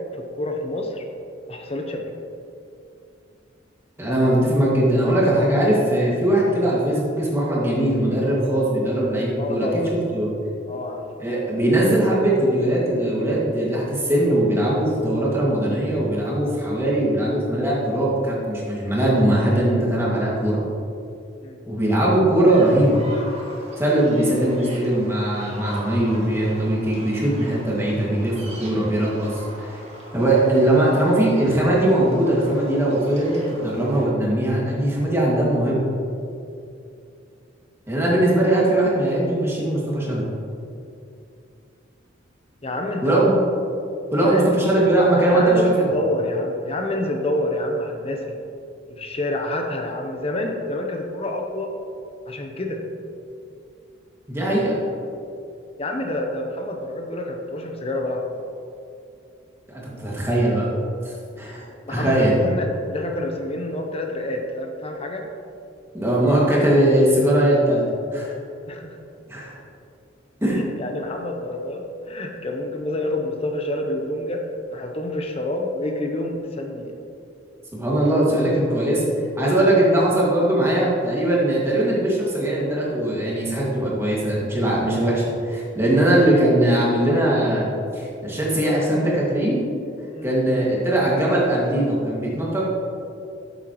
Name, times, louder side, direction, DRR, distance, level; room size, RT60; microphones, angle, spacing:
voice 1, 0.2-1.0 1.5-2.1 9.4-9.9 10.7-11.0 21.4-21.6 42.6-43.3 44.1-44.8 45.3-48.4 48.9-51.7 52.3-52.8 55.8-58.4 61.8-65.2 68.7-69.0 70.4-74.4 74.7-76.9 90.1-90.4, left 1 dB, 30° left, 3 dB, 0.8 m, -28 dB
voice 2, 4.0-10.3 11.2-20.6 21.7-23.0 23.8-29.8 30.1-35.8 37.9-40.3 43.0-43.3 44.1-45.9 54.3-54.8 59.7-60.7 61.0-61.6 61.9-62.5 65.9-67.8 68.1-68.3 69.3-69.6 70.4-70.6 77.7-79.0 79.4-89.6 90.2-92.7, right 1 dB, 15° right, -5 dB, 2.1 m, -20 dB
sound 1, 22.5-34.0, right 1 dB, 35° right, 1.9 m, -41 dB
12.0 x 7.8 x 3.1 m, 2.6 s
head